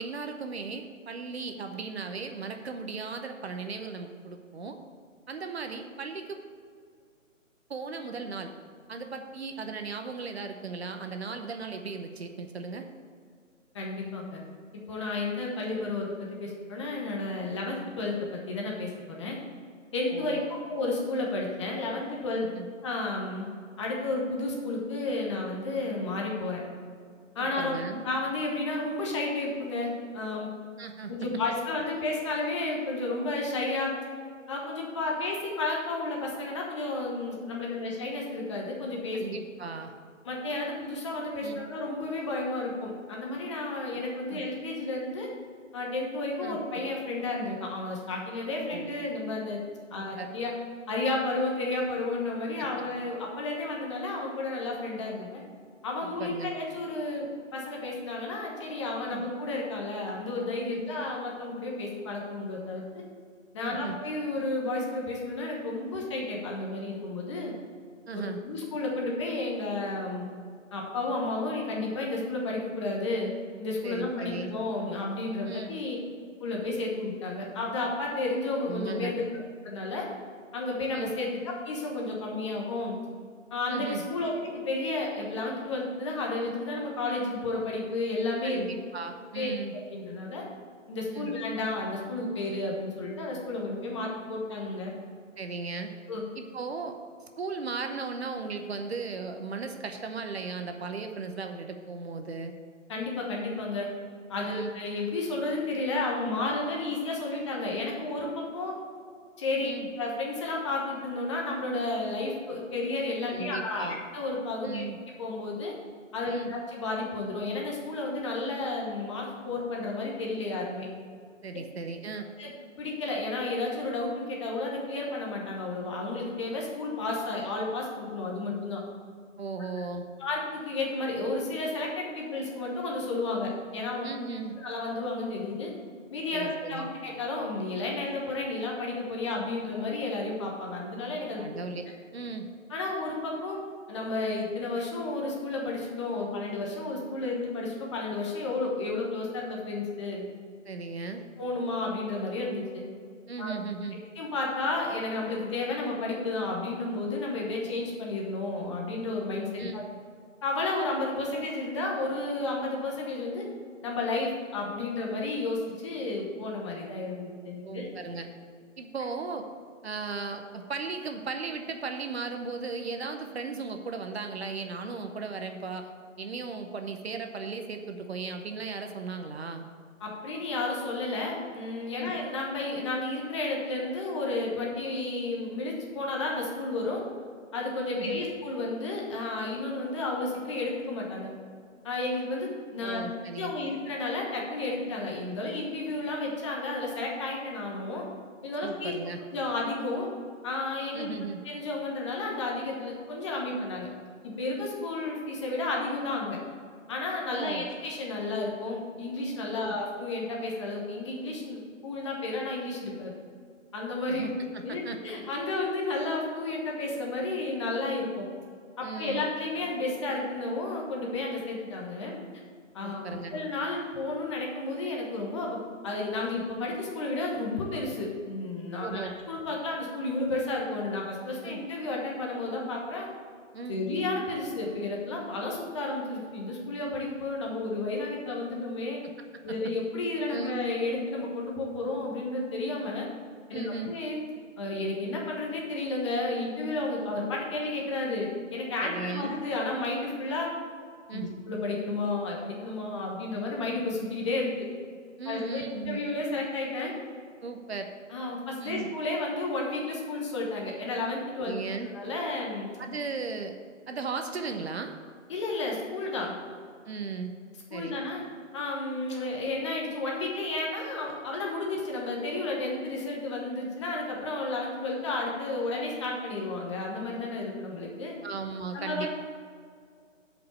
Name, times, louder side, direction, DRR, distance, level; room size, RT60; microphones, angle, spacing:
voice 1, 0.0-4.8 5.3-6.4 7.7-8.5 8.9-12.9 20.1-20.5 22.3-22.7 27.4-28.0 30.8-31.1 39.1-39.9 41.4-41.6 44.3-44.4 46.4-46.6 48.7-48.9 50.2-50.3 56.0-56.5 59.1-59.2 60.7-60.9 63.6-64.0 68.1-68.4 73.8-74.5 75.5-75.7 78.6-79.1 80.9-81.1 83.7-84.0 88.4-89.7 91.1-91.3 95.4-95.9 96.4-97.0 97.4-102.5 104.4-104.7 109.6-109.9 113.3-114.0 114.6-115.0 116.3-116.5 121.4-122.2 129.4-130.1 134.0-134.6 136.3-136.9 141.4-141.8 142.1-142.5 150.7-151.2 153.3-154.0 159.6-159.8 167.6-168.3 168.8-169.4 169.8-175.9 176.2-179.6 182.0-182.1 188.0-188.2 192.8-193.5 198.6-199.2 200.9-201.4 207.3-207.6 209.6-209.8 214.1-215.0 218.8-219.2 222.8-223.3 228.8-229.1 231.4-231.6 233.5-233.8 240.3-240.6 243.5-243.9 248.8-249.4 251.1-251.3 255.2-256.0 257.4-257.9 258.6-258.9 261.4-261.9 262.8-263.5 263.9-264.9 266.8-267.3 267.7-267.9 278.2-279.1, right 4 dB, 50° right, 6 dB, 0.9 m, -36 dB
voice 2, 13.7-14.4 14.9-18.9 19.2-19.4 19.9-20.4 20.7-22.5 22.8-23.5 23.8-26.6 27.3-30.5 31.1-33.9 34.5-39.3 40.2-45.3 45.7-49.6 49.9-50.5 50.9-55.4 55.8-57.3 57.5-63.0 63.5-67.5 68.1-70.3 70.7-73.3 73.6-76.0 76.4-79.2 79.6-80.1 80.5-83.0 83.5-88.6 89.3-89.5 89.9-90.4 90.9-94.9 96.1-96.2 102.9-103.9 104.3-108.7 109.4-109.7 110.0-114.8 115.2-115.7 116.1-120.9 122.4-128.8 130.2-134.1 134.6-135.7 136.1-141.4 142.7-143.6 143.9-150.2 151.4-152.8 153.4-153.5 154.1-159.8 160.4-163.4 163.8-167.9 180.0-187.0 187.5-191.3 191.8-193.0 193.3-198.0 198.4-198.9 199.3-200.1 200.4-201.1 201.4-203.9 204.2-206.4 206.9-213.1 213.7-214.3 214.6-218.2 218.8-222.2 222.7-225.6 225.8-233.1 233.7-239.0 239.4-243.1 243.5-244.2 244.6-250.5 251.1-254.7 255.2-256.9 258.1-261.5 261.9-262.7 265.3-266.3 267.7-268.2 268.5-278.1 278.7-279.1, left 2 dB, 20° left, -2 dB, 1.1 m, -32 dB
7.8 x 5.3 x 7.1 m, 2.1 s
figure-of-eight pair, 150°, 39 cm